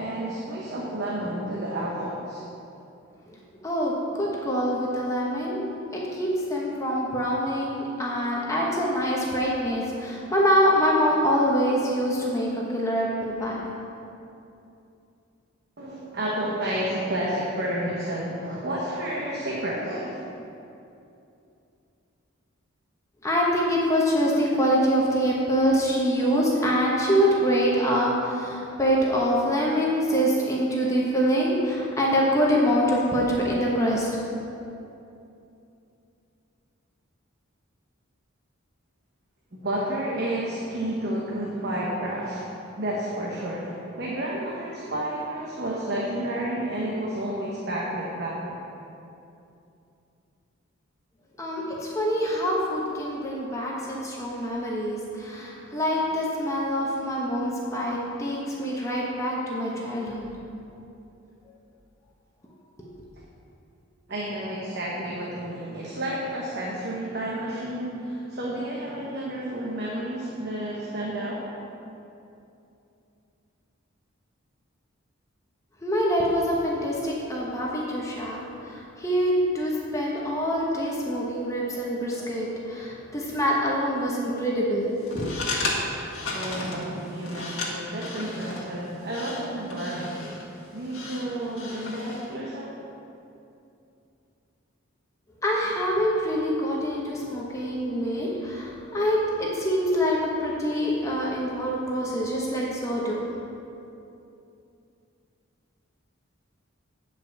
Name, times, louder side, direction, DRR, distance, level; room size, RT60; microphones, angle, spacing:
voice 1, 0.0-2.4 15.8-20.2 39.5-48.5 64.1-71.5 86.3-90.4 90.7-92.8, right 1 dB, 50° right, -4 dB, 1.1 m, -31 dB
voice 2, 3.6-5.6 5.9-13.6 23.2-34.1 51.4-60.3 75.8-85.7 95.4-103.2, equal, 15° left, -4 dB, 1.1 m, -25 dB
sound 1, 85.0-92.3, left 2 dB, 90° left, 1.6 m, -35 dB
9.3 x 5.2 x 7.1 m, 2.7 s
head